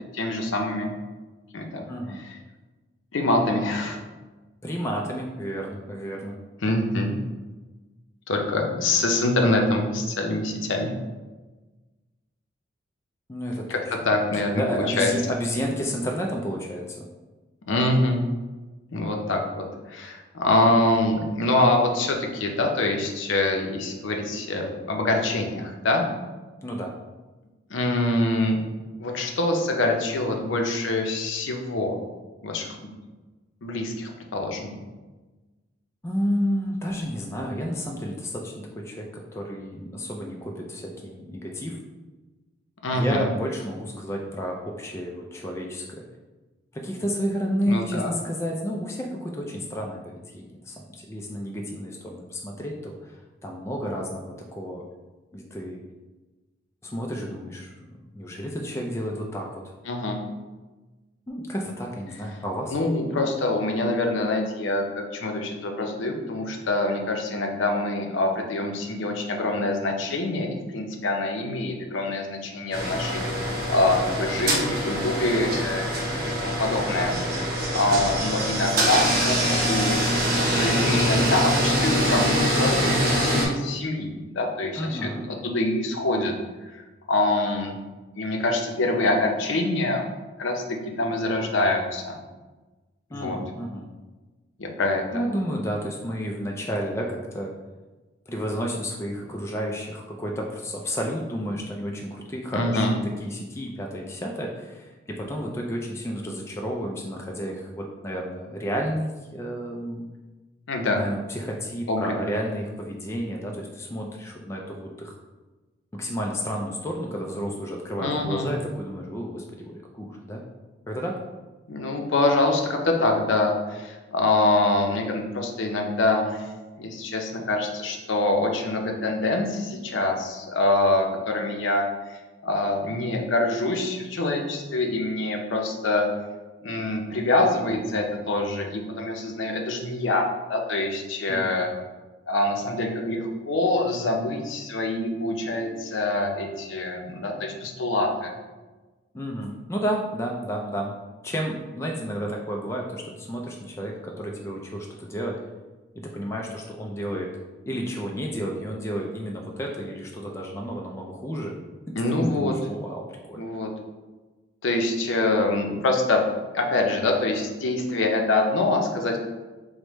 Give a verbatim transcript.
теми же самыми какими-то Мгм. приматами. Приматами. Верно, верно. Мгм. Только с с интернетом и социальными сетями. Ну, это Как-то точно. так, наверно, Да, обезья получается. обезьянки с интернетом, получается? Мгм. Вот так вот. Ам, ну, а вот всё-таки, да, то есть, э, если говорить, э, об огорчениях, да? Ну да. М, вот что вас огорчило вот больше всего? Ваших близких, предположим. М, даже не знаю. Я на самом деле достаточно такой человек, который особо не копит всякий негатив. Я Мгм. больше могу сказать про общее вот человеческое. Каких-то своих родных, Ну честно да. сказать, ну, у всех какое-то очень странное поведение, на самом деле. Если на негативные стороны посмотреть, то там много разного такого, где ты смотришь и думаешь: "Неужели этот человек делает вот так вот?" Мгм. М, как-то так, я не знаю. А у вас? Ну, просто у меня, наверное, знаете, я к чему это вообще этот вопрос задаю, потому что, мне кажется, иногда мы, а, придаем семье очень огромное значение, и, в принципе, она имеет огромное значение в нашей, а, такой жизни, культуре, э, и тому подобное. А, но иногда, и не иногда, а зачастую, правда, просто из-за семьи, да, то есть всё это Мгм. оттуда и исходит. Ам, и мне кажется, первые огорчения как раз таки там и зарождаются. Мгм, Вот. мгм. Я про Ну, это. я думаю, да. То есть мы вначале, да, как-то превозносим своих окружающих в какой-то абс абсолют, думая, что они очень крутые, Мгм. хорошие, такие-сякие, пятое-десятое. И потом в итоге очень сильно разочаровываемся, находя их, вот, наверно, реальный, эм, не Да, знаю, психотип, облик. а, реальное их поведение, да. То есть ты смотришь вот на эту вот их максимально странную сторону, когда взрослые уже открывают им Мгм. глаза, и такой думаешь: "О, господи боже, какой ужас", да? Как-то так? Ну, пожалуйста, как-то так, да. А, мне кон просто иногда, если честно, кажется, что очень много тенденций сейчас, а, которыми я, а, не горжусь в человечестве, и мне просто, м, привязывается это тоже. И потом я осознаю: это же не я, да. То есть, Мгм. э, а, на самом деле, как легко забыть свои, получается, эти, да, то есть постулаты. Мгм. Ну да, да, да, да. Чем, знаете, иногда такое бывает, то, что ты смотришь на человека, который тебя учил что-то делать, и ты понимаешь то, что он делает или чего не делает, и он делает именно вот это, или что-то даже намного-намного хуже. И ты Ну такой думаешь: вот, "О, вау, прикольно". вот. То есть, эм, просто, опять же, да, то есть действие- это одно, а сказать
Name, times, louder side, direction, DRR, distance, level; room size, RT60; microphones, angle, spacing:
voice 1, 0.1-0.9 1.5-1.8 2.2-2.3 3.1-4.0 6.6-7.1 8.3-10.9 13.7-13.8 14.0-15.1 17.7-18.2 18.9-26.1 27.7-28.6 29.0-32.0 32.4-32.8 33.6-34.7 42.8-43.3 47.6-48.1 59.9-60.2 62.7-79.3 79.7-80.0 80.5-86.3 86.7-87.8 88.2-90.1 90.4-90.6 91.0-92.2 93.1-93.4 94.6-95.2 102.5-102.9 110.7-111.0 111.9-112.1 118.0-118.5 121.7-126.5 126.8-131.8 132.1-132.2 132.4-136.1 136.6-141.7 142.3-148.3 161.9-162.5 163.4-163.7 164.6-166.2 166.5-169.2, left 2 dB, 80° left, 2 dB, 0.6 m, -25 dB
voice 2, 1.9-2.2 4.6-6.3 13.3-13.9 14.5-17.1 26.6-27.0 36.0-39.0 39.3-41.8 42.9-46.1 46.7-54.8 55.3-55.8 56.8-57.7 58.1-59.6 61.3-62.8 84.8-85.3 93.1-93.9 95.1-97.5 98.3-110.1 110.9-115.1 115.9-120.4 120.9-121.2 141.3-141.6 149.1-151.0 151.2-155.4 156.0-157.3 157.7-161.6 161.9-162.0 162.2-163.4, equal, 15° left, 0 dB, 0.3 m, -31 dB
sound 1, 72.7-83.4, equal, 50° right, 0.7 m, -24 dB
4.7 x 2.1 x 3.0 m, 1.2 s
head